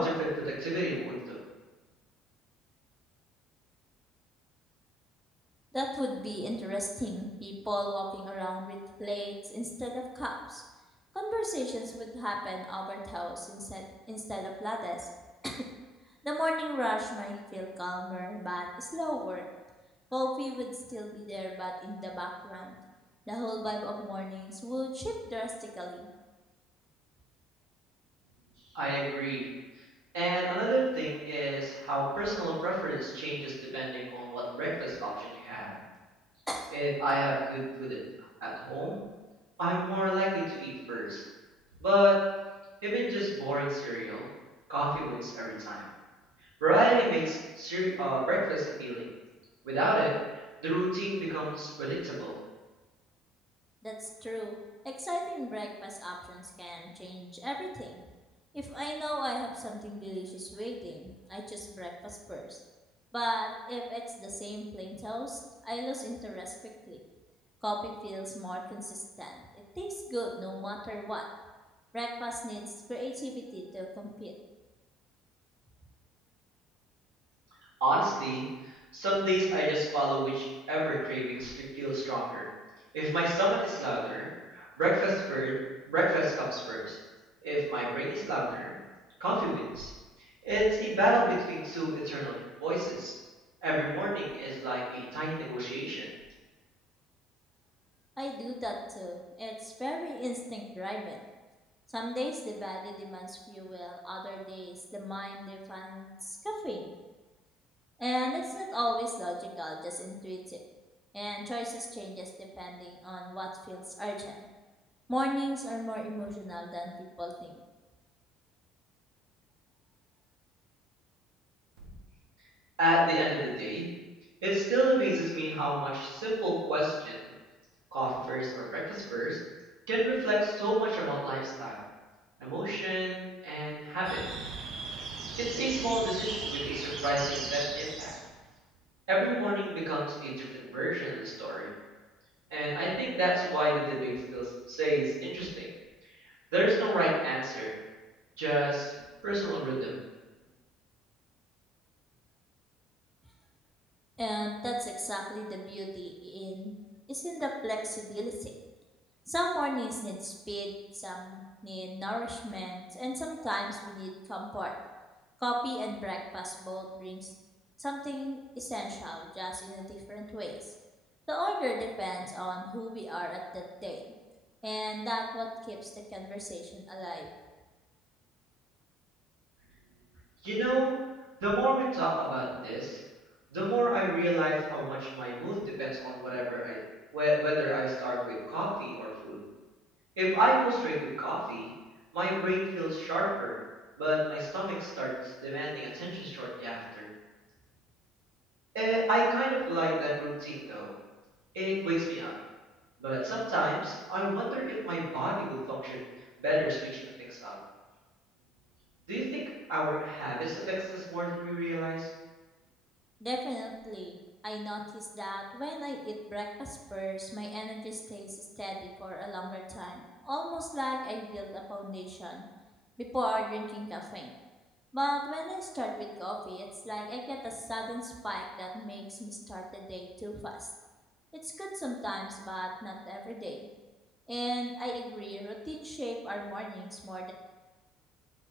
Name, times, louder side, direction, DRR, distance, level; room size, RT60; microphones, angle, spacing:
voice 1, 0.0-1.3 28.7-29.4 30.1-35.8 36.7-38.0 38.4-39.0 39.6-41.2 41.8-42.2 42.8-44.3 44.7-45.8 46.6-49.0 49.6-50.1 50.6-52.3 77.8-82.5 82.9-85.6 85.9-87.0 87.4-88.7 89.2-89.9 90.4-92.3 92.6-93.1 93.6-96.1 122.8-123.9 124.4-127.3 127.9-129.4 129.9-131.8 132.4-134.2 135.3-138.1 139.1-141.7 142.5-145.6 146.5-147.8 148.4-148.9 149.2-149.9 180.4-180.9 181.4-183.0 183.5-186.8 187.1-189.4 190.2-191.7 192.1-193.6 194.0-197.1 198.7-200.9 201.5-202.3 203.0-206.0 206.4-207.5 209.1-209.4 209.7-212.1, right 1 dB, 75° right, -7 dB, 1.1 m, -30 dB
voice 2, 5.7-10.6 11.1-15.1 15.4-15.7 16.2-19.5 20.1-22.8 23.3-26.1 36.5-36.7 53.8-54.6 54.8-58.0 58.5-62.6 63.1-66.5 66.9-67.0 67.6-71.2 71.9-74.3 98.2-101.2 101.9-106.9 108.0-110.6 111.1-114.5 115.1-117.6 154.2-156.7 157.1-158.5 159.3-164.7 165.4-167.3 167.8-170.6 171.3-174.0 174.6-177.3 213.2-214.2 214.4-222.4 223.0-224.3 224.9-230.7 231.4-233.7 234.3-237.3, equal, 5° right, -1 dB, 0.5 m, -37 dB
sound 1, 134.0-138.4, right 4 dB, 55° right, 0.4 m, -38 dB
3.7 x 2.0 x 3.7 m, 1.2 s
figure-of-eight pair, 55°, 0 cm